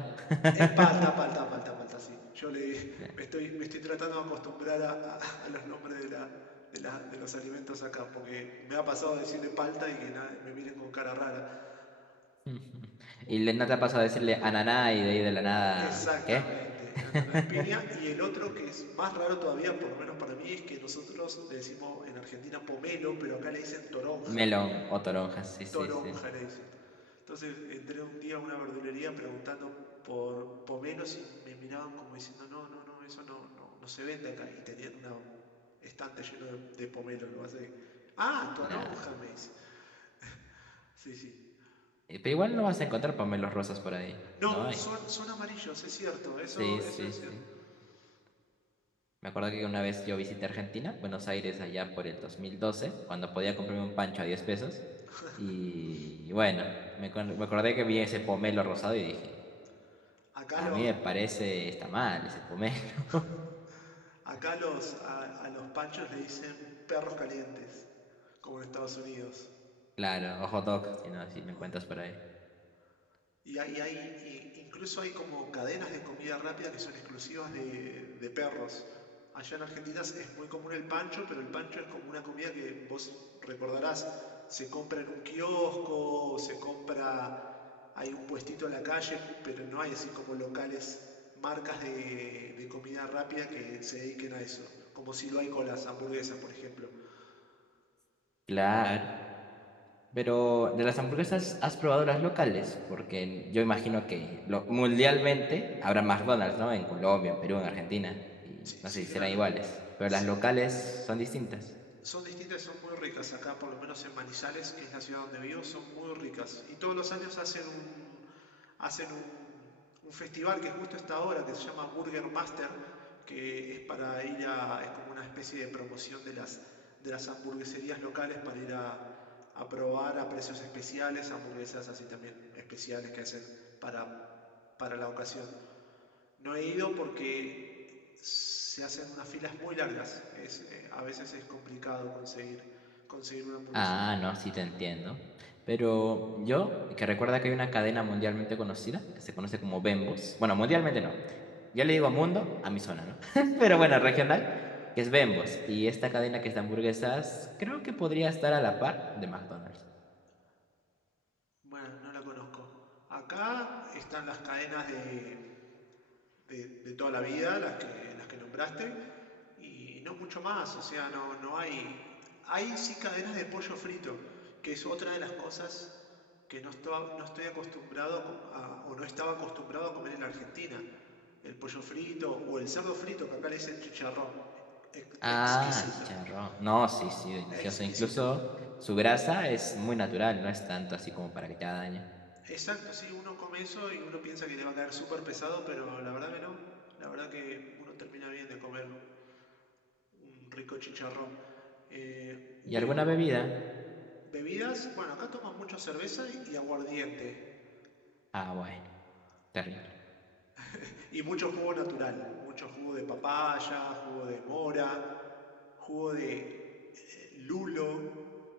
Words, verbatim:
Eh, palta, palta, palta, palta, sí. Yo le, Bien. me, estoy, me estoy tratando de acostumbrar a, a, a los nombres de, la, de, la, de los alimentos acá, porque me ha pasado a decirle palta y que nada, me miren con cara rara. Y le- no te ha pasado a decirle ananá y de ahí de la nada, ¿qué? Exactamente, ananá de piña. Y el otro que es más raro todavía, por lo menos para mí, es que nosotros le decimos en Argentina pomelo, pero acá le dicen toronja. Melón o toronjas, sí, sí, sí. Toronja le dicen. Entonces entré un día a una verdulería preguntando por pomelos y me miraban como diciendo, no, no, no, eso no, no, no se vende acá. Y tenían una- un estante lleno de, de pomelos. Lo hace. Ah, Nah. toronja, me dice. Sí, sí. Eh, Pero igual no vas a encontrar pomelos rosas por ahí. No No, hay. son, son amarillos, es cierto, eso, Sí, eso sí, es cierto. sí. Me acuerdo que una vez yo visité Argentina, Buenos Aires, allá por el dos mil doce, cuando podía comprarme un pancho a diez pesos. Y, y bueno, me, con- me acordé que vi ese pomelo rosado y dije, Acá, a mí me lo, parece, está mal ese pomelo. acá los, a, a los panchos le dicen perros calientes, como en Estados Unidos. Claro, o hot dog, si no, si lo encuentras por ahí. Y hay, hay, y incluso hay como cadenas de comida rápida que son exclusivas de, de perros. Allá en Argentina es es muy común el pancho, pero el pancho es como una comida que vos recordarás, se compra en un kiosco, se compra, hay un puestito en la calle, pero no hay así como locales, marcas de, de comida rápida que se dediquen a eso, como si lo hay con las hamburguesas, por ejemplo. Claro. Pero de las hamburguesas, ¿has probado las locales? Porque yo imagino que lo- mundialmente habrá McDonald's, ¿no? En Colombia, en Perú, en Argentina. Y Sí, no sé sí, si serán claro. iguales. Pero las Sí. locales son distintas. Son distintas y son muy ricas. Acá, por lo menos en Manizales, que es la ciudad donde vivo, son muy ricas. Y todos los años hacen un, hacen un, un festival que justo está ahora, que se llama Burger Master, que es para ir a, es como una especie de promoción de las, de las hamburgueserías locales para ir a, a probar a precios especiales, hamburguesas así también especiales que hacen para, para la ocasión. No he ido porque se hacen unas filas muy largas. Es, eh, a veces es complicado conseguir, conseguir una hamburguesa. Ah, no, sí te entiendo. Pero yo, que recuerda que hay una cadena mundialmente conocida, que se conoce como Bembos. Bueno, mundialmente no. Yo le digo mundo a mi zona, ¿no? Pero bueno, regional, que es Bembos. Y esta cadena que es de hamburguesas, creo que podría estar a la par de McDonald's. Bueno, no la conozco. Acá están las cadenas de, de, de toda la vida, las que, las que nombraste, y no mucho más. O sea, no, no hay. Hay sí cadenas de pollo frito, que es otra de las cosas que no estoy, no estoy acostumbrado a, o no estaba acostumbrado a comer en la Argentina. El pollo frito o el cerdo frito, que acá le dicen chicharrón. Ex- Ah, Exquisito, chicharrón. No, sí, sí, delicioso. exquisito. Incluso su grasa es muy natural, no es tanto así como para que te haga daño. Exacto, sí, uno come eso y uno piensa que le va a caer súper pesado, pero la verdad que no. La verdad que uno termina bien de comer un rico chicharrón. Eh, ¿Y alguna be- bebida? bebidas, bueno, acá toman mucho cerveza y aguardiente. Ah, bueno, terrible. Y mucho jugo natural, mucho jugo de papaya, jugo de mora, jugo de eh, lulo.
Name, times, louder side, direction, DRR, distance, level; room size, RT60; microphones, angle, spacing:
voice 1, 0.0-0.7 12.5-15.9 16.3-16.4 16.9-17.6 24.3-25.7 38.7-38.8 42.1-44.1 44.5-44.7 46.6-47.4 49.2-54.8 55.4-56.7 57.0-59.1 60.6-63.2 70.0-70.8 71.0-72.1 98.5-99.0 100.1-108.2 108.8-109.6 110.0-111.6 143.7-146.7 147.0-149.0 149.4-151.1 151.7-154.4 155.0-157.3 157.6-159.7 185.2-185.8 186.1-188.4 188.8-192.0 202.7-203.5 208.3-208.8 209.5-209.8, equal, 5° left, 4 dB, 1.2 m, -31 dB
voice 2, 0.5-12.2 15.8-24.5 25.7-26.7 27.0-29.7 30.0-35.2 35.8-41.3 41.6-41.7 44.4-48.1 55.1-55.4 55.8-56.1 60.3-60.9 62.3-62.4 62.7-63.3 63.7-67.8 68.4-69.5 71.5-71.8 73.4-79.0 79.3-83.1 83.4-87.6 88.0-89.2 89.4-91.0 91.4-94.7 94.9-97.4 108.6-109.4 110.1-110.3 112.0-119.7 120.0-129.2 129.5-133.5 133.8-134.1 134.8-135.7 136.4-137.5 138.2-143.9 161.6-162.7 163.1-165.4 166.5-169.3 169.6-172.1 172.4-175.9 176.5-181.0 181.4-184.3 184.9-186.7 187.5-188.3 192.4-196.6 197.0-199.0 199.3-199.5 200.1-203.1 204.3-207.4 210.6-215.2 215.8-216.5 216.9-218.0, left 2 dB, 65° left, 3 dB, 2.5 m, -38 dB
27.5 x 24.5 x 6.8 m, 2.6 s
head